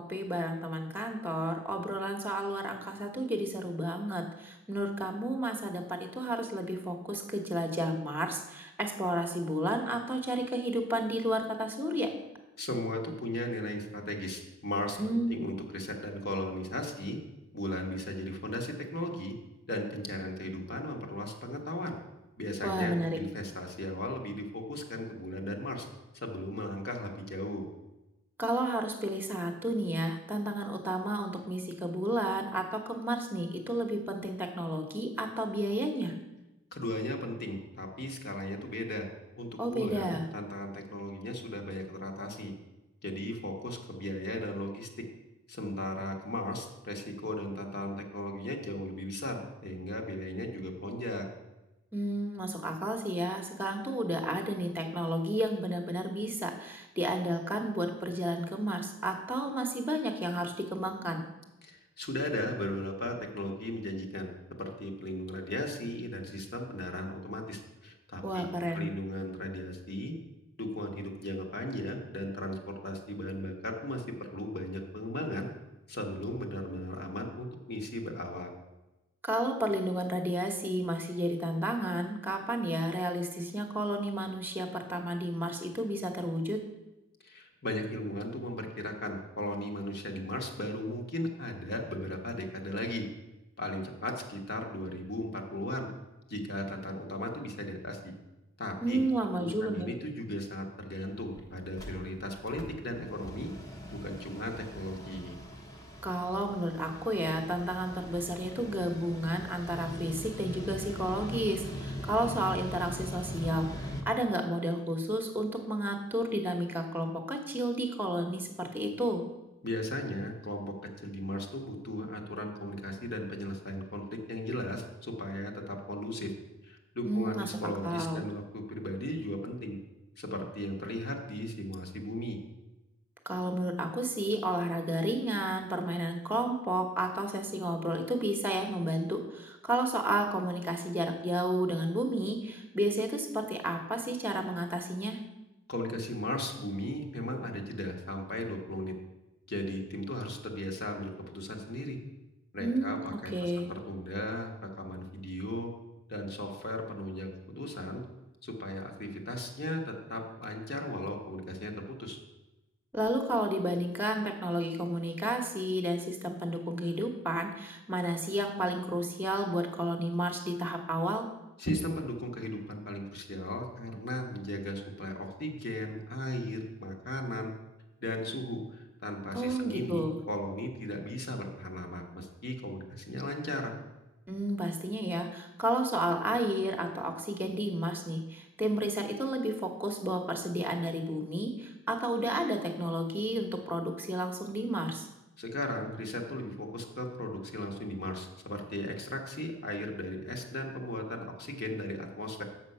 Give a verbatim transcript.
ngopi bareng teman kantor, obrolan soal luar angkasa tuh jadi seru banget. Menurut kamu masa depan itu harus lebih fokus ke jelajah Mars, eksplorasi bulan, atau cari kehidupan di luar tata surya? Semua itu punya nilai strategis. Mars penting Hmm, untuk riset dan kolonisasi, bulan bisa jadi fondasi teknologi, dan pencarian kehidupan memperluas pengetahuan. wah Biasanya, menarik. investasi awal lebih difokuskan ke bulan dan Mars sebelum melangkah lebih jauh. Kalau harus pilih satu nih ya, tantangan utama untuk misi ke bulan atau ke Mars nih, itu lebih penting teknologi atau biayanya? Keduanya penting, tapi skalanya tuh beda. Untuk Oh bulan, beda. tantangan teknologinya sudah banyak teratasi, jadi fokus ke biaya dan logistik. Sementara ke Mars, resiko dan tantangan teknologinya jauh lebih besar, sehingga biayanya juga melonjak. Hmm, masuk akal sih ya. Sekarang tuh udah ada nih teknologi yang benar-benar bisa diandalkan buat perjalanan ke Mars atau masih banyak yang harus dikembangkan. Sudah ada beberapa teknologi menjanjikan, seperti pelindung radiasi dan sistem pendaraan otomatis. Wah, Tapi keren. perlindungan radiasi, dukungan hidup jangka panjang, dan transportasi bahan bakar masih perlu banyak pengembangan sebelum benar-benar aman untuk misi berawak. Kalau perlindungan radiasi masih jadi tantangan, kapan ya realistisnya koloni manusia pertama di Mars itu bisa terwujud? Banyak ilmuwan tuh memperkirakan koloni manusia di Mars baru mungkin ada beberapa dekade lagi. Paling cepat sekitar dua ribu empat puluhan-an jika tantangan utama itu bisa diatasi. Tapi Hmm, lama urusan juga. ini tuh juga sangat tergantung pada prioritas politik dan ekonomi, bukan cuma teknologi. Kalau menurut aku ya, tantangan terbesarnya itu gabungan antara fisik dan juga psikologis. Kalau soal interaksi sosial, ada nggak model khusus untuk mengatur dinamika kelompok kecil di koloni seperti itu? Biasanya, kelompok kecil di Mars tuh butuh aturan komunikasi dan penyelesaian konflik yang jelas supaya tetap kondusif. Hmm, Dukungan masuk psikologis akal. dan waktu pribadi juga penting, seperti yang terlihat di simulasi bumi. Kalau menurut aku sih, olahraga ringan, permainan kelompok, atau sesi ngobrol itu bisa ya membantu. Kalau soal komunikasi jarak jauh dengan bumi, biasanya itu seperti apa sih cara mengatasinya? Komunikasi Mars bumi memang ada jeda sampai dua puluh menit. Jadi tim tuh harus terbiasa ambil keputusan sendiri. Mereka Hmm, pakai oke. pesan tertunda, rekaman video, dan software penunjang keputusan supaya aktivitasnya tetap lancar walau komunikasinya terputus. Lalu kalau dibandingkan teknologi komunikasi dan sistem pendukung kehidupan, mana sih yang paling krusial buat koloni Mars di tahap awal? Sistem pendukung kehidupan paling krusial karena menjaga suplai oksigen, air, makanan, dan suhu. Tanpa Oh sistem gitu. ini, koloni tidak bisa bertahan lama meski komunikasinya lancar. Hmm, pastinya ya. Kalau soal air atau oksigen di Mars nih, tim riset itu lebih fokus bahwa persediaan dari bumi atau udah ada teknologi untuk produksi langsung di Mars? Sekarang, riset tuh lebih fokus ke produksi langsung di Mars, seperti ekstraksi air dari es dan pembuatan oksigen dari atmosfer.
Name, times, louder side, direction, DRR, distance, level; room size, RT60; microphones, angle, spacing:
voice 1, 0.0-12.1 15.0-15.4 22.6-23.2 28.4-36.1 39.6-40.2 51.9-61.2 68.2-68.9 79.2-86.6 98.8-99.9 106.0-119.2 127.0-128.3 133.3-145.2 152.6-153.7 162.9-171.3 179.3-180.2 184.3-195.1, right 1 dB, 10° right, 5 dB, 1.0 m, -32 dB
voice 2, 12.6-17.2 17.5-19.4 19.7-22.0 22.4-25.9 26.2-27.7 36.7-39.1 39.3-42.5 43.0-45.1 45.5-51.2 61.6-68.5 68.7-70.1 70.6-75.5 75.9-78.5 87.2-93.1 93.6-95.9 96.3-98.2 98.6-99.0 99.3-103.5 103.9-105.4 119.6-120.7 121.0-126.3 126.6-129.8 130.2-132.4 145.7-148.9 149.5-152.0 152.5-155.7 156.1-158.0 158.4-162.2 171.6-177.5 178.0-183.7 195.4-202.4, left 1 dB, 50° left, 2 dB, 1.3 m, -37 dB
Mechanical fan, 101.0-101.1 101.4-101.5 101.7-114.0, equal, 20° left, 1.0 m, -42 dB
7.4 x 6.2 x 5.5 m, 0.98 s
head